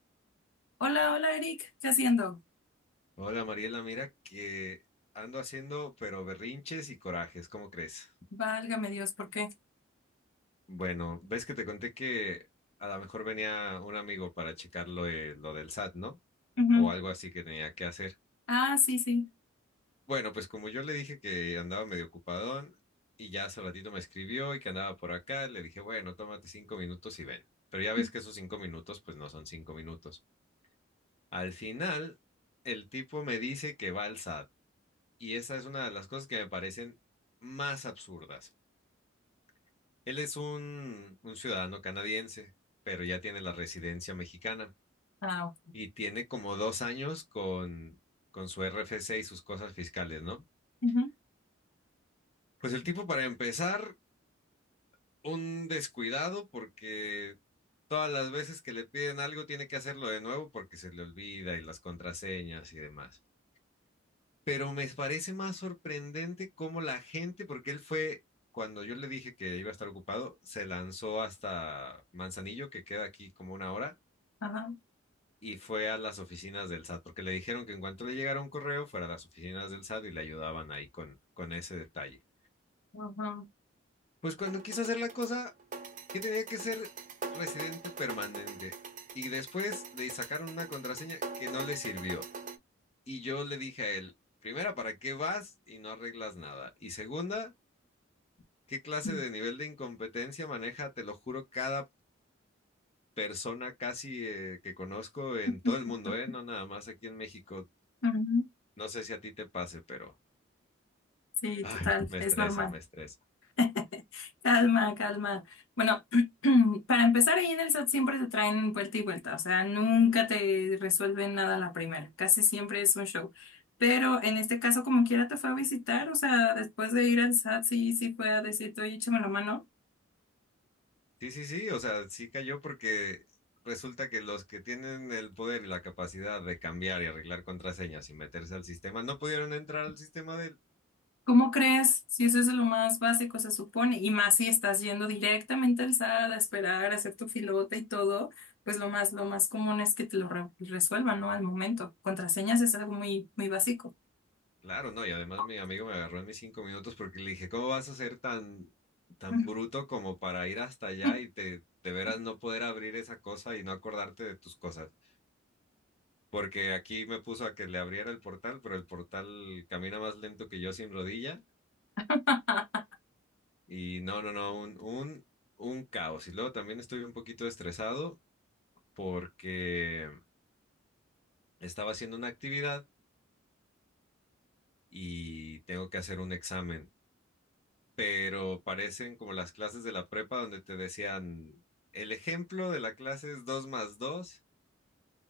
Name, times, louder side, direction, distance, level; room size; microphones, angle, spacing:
voice 1, 0.8-2.4 8.3-9.5 16.6-16.9 18.5-19.3 28.0-28.1 45.2-45.5 50.8-51.1 74.4-74.8 82.9-83.5 99.0-99.2 105.6-105.9 108.0-108.4 111.4-112.7 113.6-115.4 115.8-129.6 141.3-153.8 159.3-159.5 161.0-161.2 172.0-172.8, left 4 dB, 85° left, 0.7 m, -28 dB
voice 2, 3.2-4.8 5.1-8.1 10.7-12.4 12.8-16.2 16.8-18.1 20.1-22.7 23.2-27.4 27.7-30.2 31.3-32.1 32.6-34.4 35.2-36.9 37.4-38.5 40.1-42.5 42.9-44.7 45.7-47.9 48.3-50.4 52.6-53.9 55.2-57.4 57.9-63.2 64.5-68.2 68.5-73.9 75.4-82.2 84.2-85.5 86.1-86.9 87.3-88.7 89.1-92.3 93.1-94.1 94.4-97.5 98.7-101.8 103.2-107.6 108.8-110.1 111.6-113.1 131.2-133.2 133.6-140.5 154.6-158.7 159.2-161.6 161.8-164.9 166.3-171.4 173.7-175.2 175.6-178.1 179.0-180.2 181.6-182.8 184.9-186.9 188.0-191.5 191.9-194.4, left 3 dB, 30° left, 0.6 m, -37 dB
sound 1, 84.4-92.6, right 4 dB, 40° right, 0.6 m, -43 dB
3.8 x 2.3 x 2.3 m
head